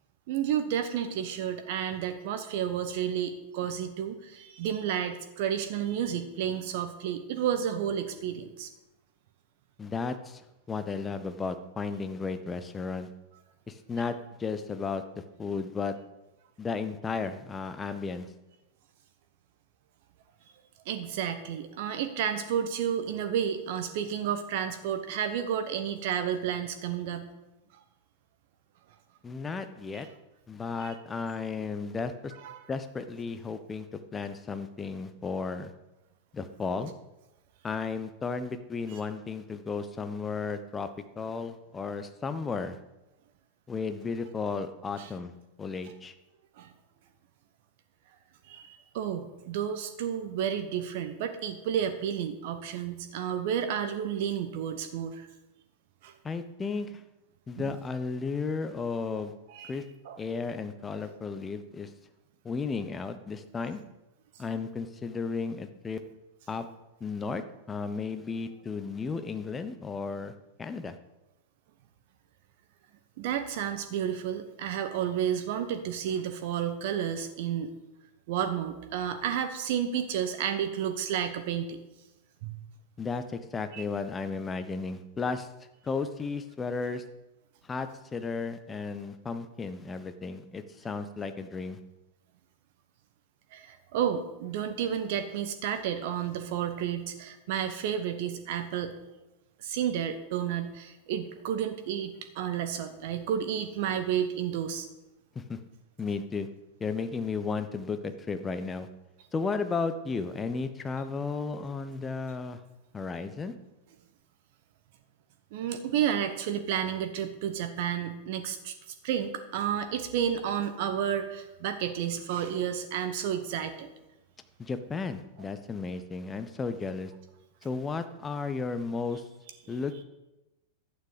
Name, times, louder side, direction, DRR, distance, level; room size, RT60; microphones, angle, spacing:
voice 1, 0.3-8.7 20.8-27.3 29.9-30.0 30.8-30.9 32.4-32.6 38.9-39.0 45.0-45.1 46.6-46.7 48.5-55.3 56.0-56.1 57.6-57.7 59.5-59.8 60.0-60.2 73.2-77.7 78.3-81.8 82.4-82.6 83.7-83.8 93.5-99.0 99.6-104.9 115.5-123.9, right 9 dB, 50° right, 8 dB, 1.0 m, -31 dB
voice 2, 9.8-13.1 13.7-16.0 16.6-18.3 29.2-30.1 30.5-32.3 32.7-35.7 36.3-36.9 37.6-40.9 41.2-42.8 43.7-45.3 45.6-46.1 56.2-57.0 57.5-59.3 59.7-59.9 60.2-61.9 62.4-63.8 64.4-66.0 66.5-66.7 67.0-71.0 83.0-85.5 85.8-87.0 87.6-91.8 105.3-105.6 106.0-106.5 106.8-108.9 109.3-112.6 112.9-113.5 124.6-127.1 127.6-129.3 129.7-130.0, left 4 dB, 15° left, 10 dB, 1.0 m, -34 dB
11.5 x 9.2 x 5.2 m, 0.98 s
figure-of-eight pair, 90°, 0 cm